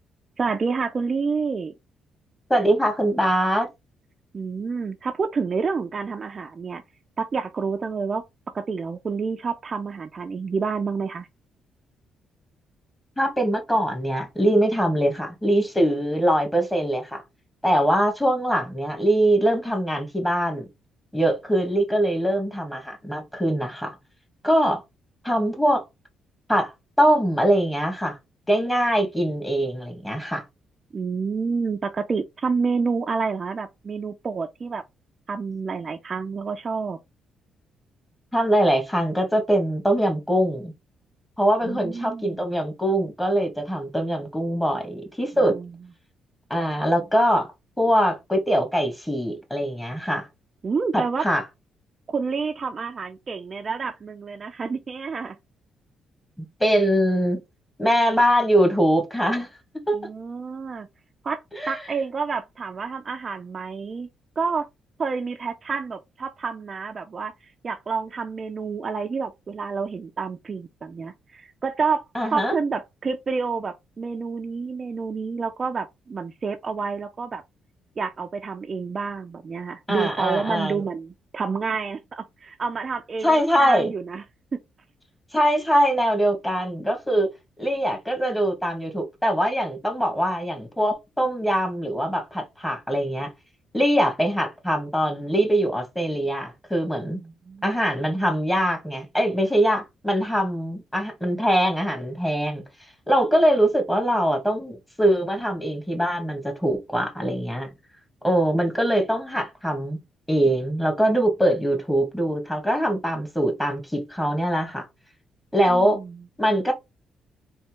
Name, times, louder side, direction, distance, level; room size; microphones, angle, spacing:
voice 1, 0.4-1.7 4.3-6.8 7.2-8.2 8.5-11.3 30.9-34.8 35.3-37.0 41.6-42.5 45.4-45.7 50.6-51.2 52.1-55.3 59.9-60.9 61.2-64.1 64.4-64.7 65.0-77.4 78.0-84.2 84.5-84.6 97.0-97.7 115.7-116.2, right 5 dB, 40° right, 0.7 m, -29 dB
voice 2, 2.5-3.7 13.2-17.2 17.6-20.7 21.1-23.9 24.4-24.8 25.2-25.8 26.5-26.7 27.0-28.2 28.5-30.4 38.3-40.7 41.4-45.6 46.5-47.5 47.8-50.3 50.9-51.4 56.4-57.4 57.8-59.5 59.9-60.0 61.6-61.8 72.1-72.6 79.9-80.8 83.2-83.9 85.3-87.3 87.6-93.3 93.7-97.2 97.6-102.6 103.1-107.7 108.2-110.0 110.3-114.9 115.5-116.0 116.4-116.7, equal, 10° left, 2.2 m, -22 dB
4.3 x 3.5 x 3.6 m
cardioid pair, 90°, 0 cm